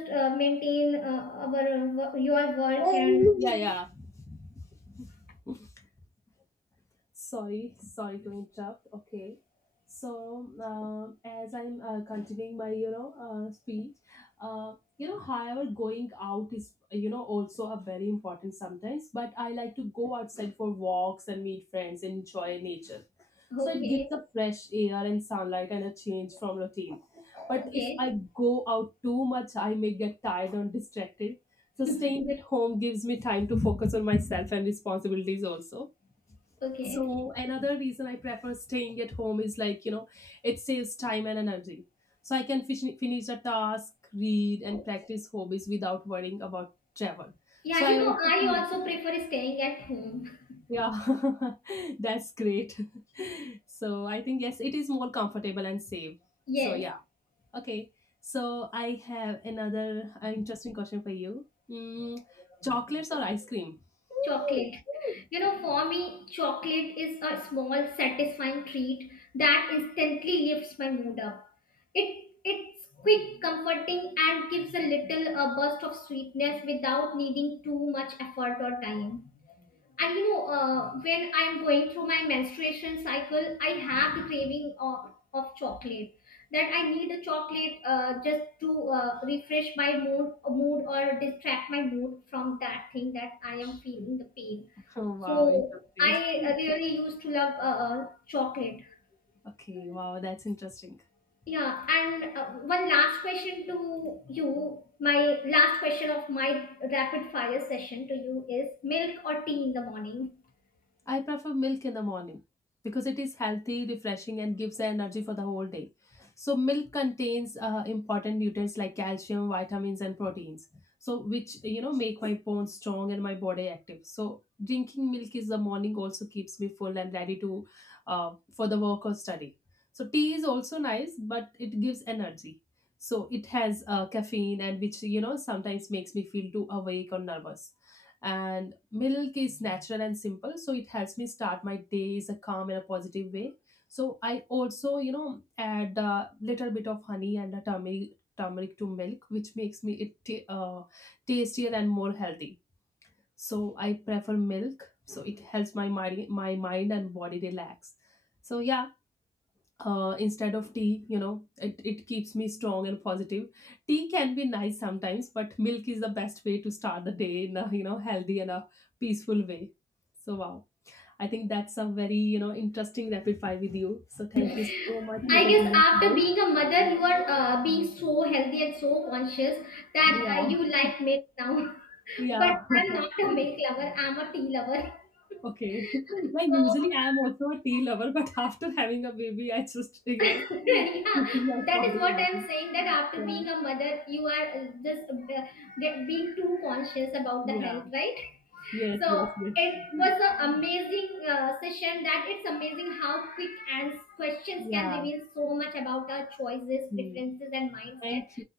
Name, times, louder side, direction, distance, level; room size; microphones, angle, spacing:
voice 1, 0.0-3.3 23.5-24.1 27.6-28.0 31.9-32.3 36.6-37.0 44.7-44.8 47.6-50.6 56.5-56.9 64.2-64.8 65.0-71.5 71.9-79.3 80.0-94.7 95.3-98.9 101.5-110.3 174.4-185.0 185.3-185.4 185.7-187.3 190.2-208.2, left 3 dB, 55° left, 0.8 m, -29 dB
voice 2, 2.8-4.6 4.9-5.1 5.5-5.7 7.2-9.4 10.0-16.6 16.9-23.0 23.6-31.3 31.8-35.9 36.9-41.8 42.2-43.8 44.1-46.7 47.0-47.3 47.7-48.1 48.4-48.6 50.7-52.9 53.1-56.1 56.6-57.0 57.5-57.9 58.3-61.4 61.7-63.7 64.1-65.2 94.9-95.6 96.0-96.5 99.4-101.0 111.1-112.4 112.8-120.6 121.0-129.5 129.9-132.5 133.0-137.6 137.9-143.5 143.9-148.1 148.4-152.5 153.4-157.7 158.5-158.9 159.8-169.7 170.3-176.2 180.1-180.6 180.8-180.9 182.2-183.4 185.4-190.8 191.1-192.4 192.7-193.5 197.4-197.9 198.7-199.5 199.9-200.1 204.6-205.1 206.9-207.2 208.0-208.4, left 2 dB, 15° left, 0.8 m, -32 dB
2.4 x 2.3 x 2.7 m
wide cardioid pair, 135°, 17 cm